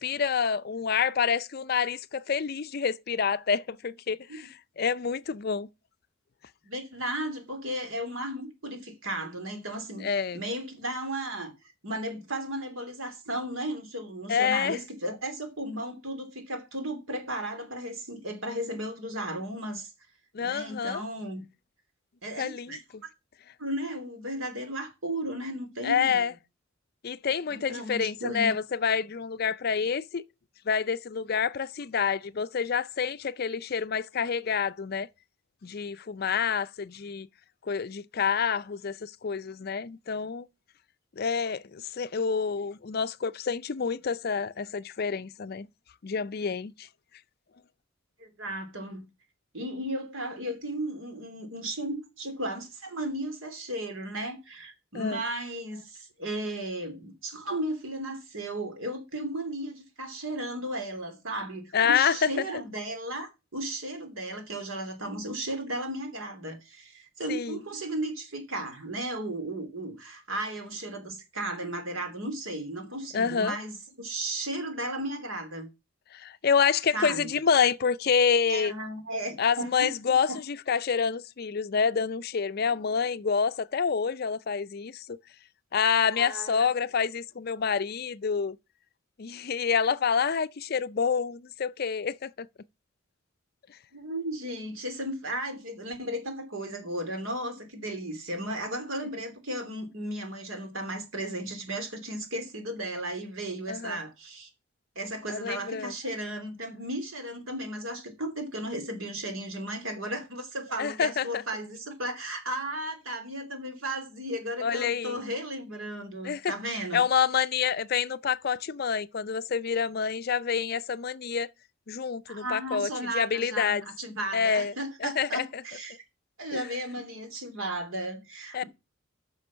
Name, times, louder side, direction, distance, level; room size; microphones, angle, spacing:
voice 1, 0.0-5.7 10.0-10.4 14.3-14.8 20.3-21.0 22.4-23.0 25.8-26.3 27.0-30.2 30.7-35.1 35.6-37.3 37.7-40.5 41.2-45.7 46.0-46.9 54.9-55.2 61.7-62.4 67.3-67.6 73.1-73.6 76.1-78.7 79.4-85.2 85.7-88.6 89.2-92.5 103.7-104.0 105.3-105.9 110.8-111.4 114.6-115.2 116.2-116.5 116.9-121.5 121.9-123.8 124.3-124.7 125.0-125.6 126.5-126.6 128.5-128.6, left 6 dB, 50° left, 0.5 m, -28 dB
voice 2, 6.6-11.5 11.8-19.9 20.4-21.4 22.2-22.8 23.6-26.3 27.5-28.5 48.2-49.1 49.5-75.7 76.9-77.3 78.5-79.9 80.3-80.4 86.1-86.7 93.9-104.5 104.9-117.0 122.3-126.0 126.4-128.6, right 1 dB, 85° right, 2.9 m, -35 dB
9.8 x 6.3 x 6.2 m
head